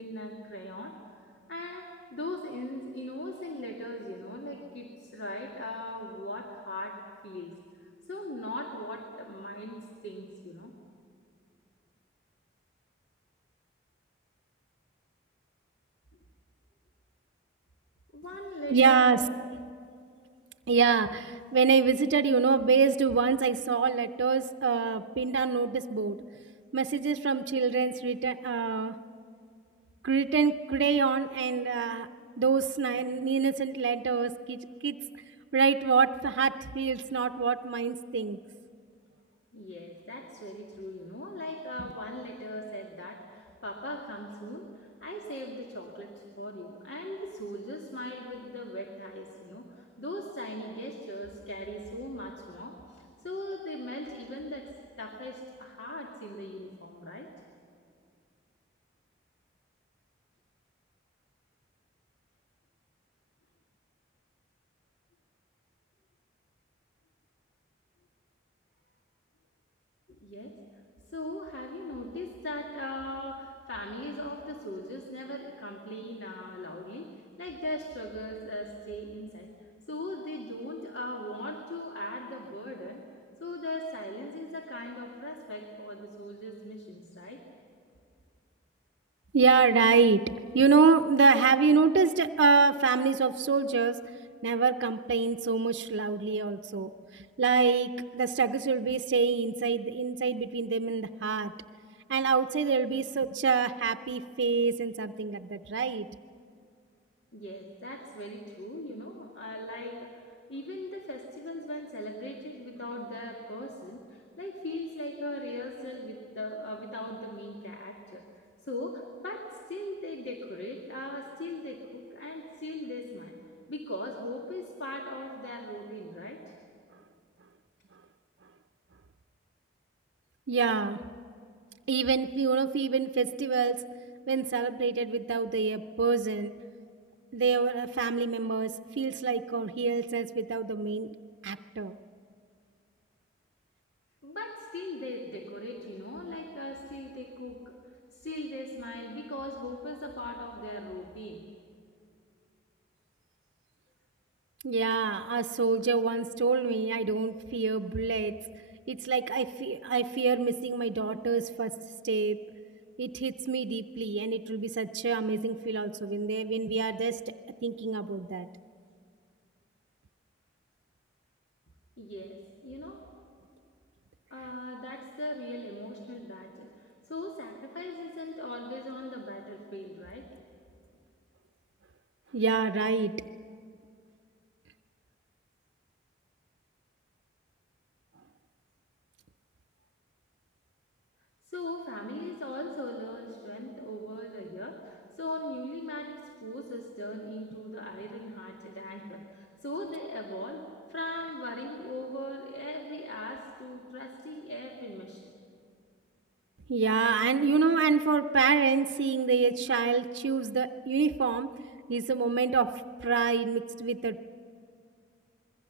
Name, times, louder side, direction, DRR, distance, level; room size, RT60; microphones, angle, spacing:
voice 1, 0.0-7.6 8.0-10.7 18.1-19.3 39.5-54.7 55.0-57.3 70.1-70.6 71.1-79.5 79.9-83.0 83.4-87.4 107.3-118.2 118.6-123.3 123.7-126.6 144.2-147.8 148.1-151.4 158.0-158.1 172.0-173.1 174.3-180.3 191.5-205.3, left 1 dB, 75° left, 1 dB, 2.0 m, -39 dB
voice 2, 18.7-19.2 20.7-26.2 26.7-28.9 30.0-32.1 32.4-35.0 35.5-38.4 89.3-90.2 90.5-94.0 94.4-101.5 102.1-106.1 130.5-131.0 131.9-133.8 134.3-136.5 137.3-138.7 139.0-141.1 141.4-142.0 154.6-158.3 158.9-161.7 162.0-162.4 163.0-167.4 167.6-168.5 182.3-183.1 206.7-211.5 211.9-212.7 213.0-214.2, right 5 dB, 85° right, 8 dB, 0.5 m, -26 dB
25.5 x 22.0 x 7.1 m, 2.3 s
head